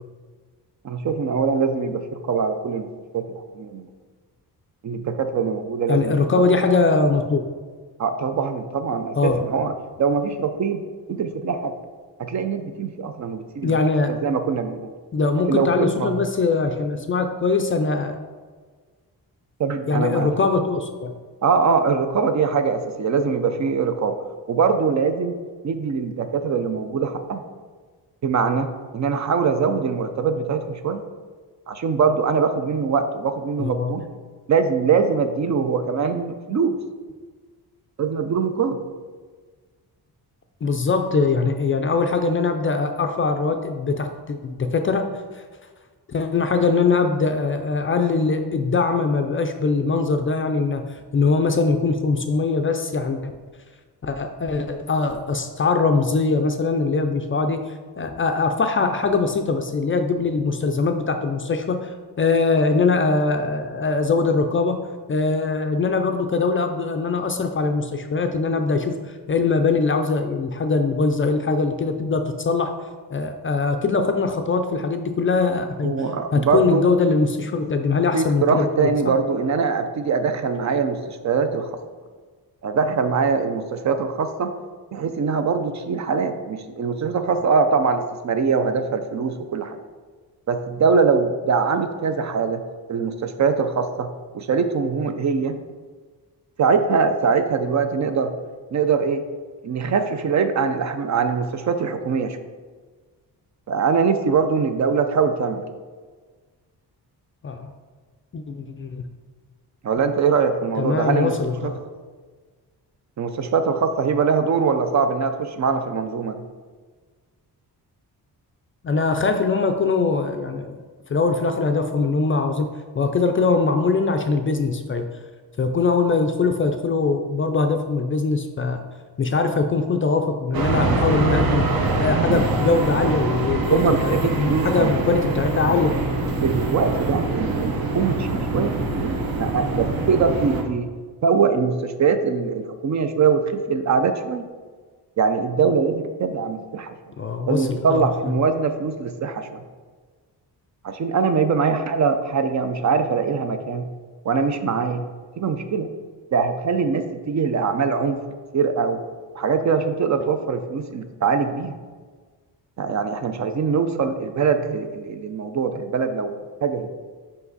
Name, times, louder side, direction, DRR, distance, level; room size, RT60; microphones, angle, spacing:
voice 1, 0.8-2.9 3.1-3.9 4.8-6.4 8.0-9.7 10.0-10.8 11.1-11.7 12.2-13.8 14.1-14.9 15.5-16.1 19.6-20.3 21.4-24.2 24.5-25.3 25.6-27.4 28.2-31.0 31.7-34.1 34.5-36.8 38.0-38.8 75.8-76.9 78.1-81.7 82.6-84.5 84.9-89.8 90.5-92.6 92.9-95.6 96.6-98.3 98.7-99.2 99.6-102.4 103.7-105.6 109.8-111.3 111.6-111.7 113.2-116.4 133.7-135.0 136.4-140.9 141.2-144.5 145.2-146.9 147.5-149.6 150.8-153.9 154.2-155.0 155.4-155.9 156.3-158.2 158.5-159.0 159.3-161.8 162.8-166.4 166.6-166.9, right 5 dB, 45° right, 9 dB, 0.5 m, -22 dB
voice 2, 5.9-7.4 9.2-9.4 13.6-14.1 15.1-18.2 19.9-21.1 33.6-33.9 40.6-45.1 46.1-50.8 51.1-53.3 54.0-57.6 58.0-61.9 62.2-64.8 65.1-69.0 69.3-72.7 73.1-76.0 76.3-79.1 107.4-107.7 108.3-109.1 110.8-111.8 118.8-120.8 121.1-125.1 125.6-128.8 129.2-131.7 132.0-136.0 147.2-148.3, left 4 dB, 35° left, 6 dB, 0.4 m, -22 dB
sound 1, 130.5-140.6, right 3 dB, 60° right, 0.9 m, -24 dB
5.8 x 5.1 x 4.0 m, 1.5 s
wide cardioid pair, 150°, 40 cm